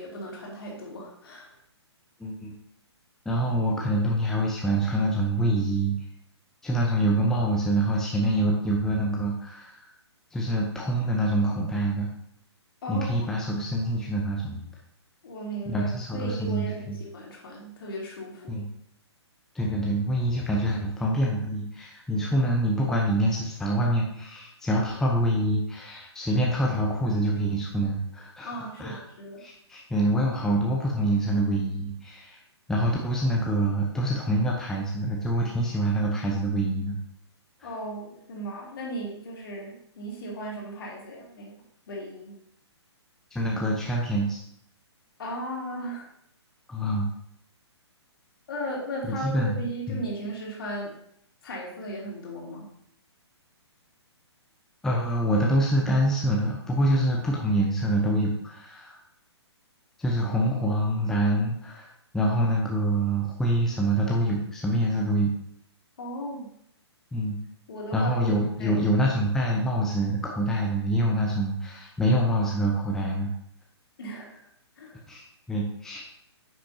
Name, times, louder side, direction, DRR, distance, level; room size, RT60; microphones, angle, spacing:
voice 1, 0.0-1.5 12.8-13.3 15.2-18.6 28.4-29.5 37.6-41.5 41.9-42.4 45.2-46.1 48.5-50.9 51.4-52.7 66.0-66.5 67.7-68.3 68.6-68.8 74.0-74.4 74.8-75.0, equal, 55° left, -2 dB, 2.8 m, -36 dB
voice 2, 2.2-2.5 3.2-6.0 6.6-9.9 10.3-12.1 12.9-14.6 15.7-16.9 18.5-18.7 19.5-29.0 29.4-32.4 32.7-37.0 43.3-44.4 46.7-47.1 49.0-50.0 54.8-59.0 60.0-65.3 67.1-67.4 67.9-73.3 75.1-76.0, right 1 dB, 5° left, -3 dB, 0.8 m, -26 dB
9.7 x 6.0 x 2.8 m, 0.70 s
figure-of-eight pair, 125°, 15 cm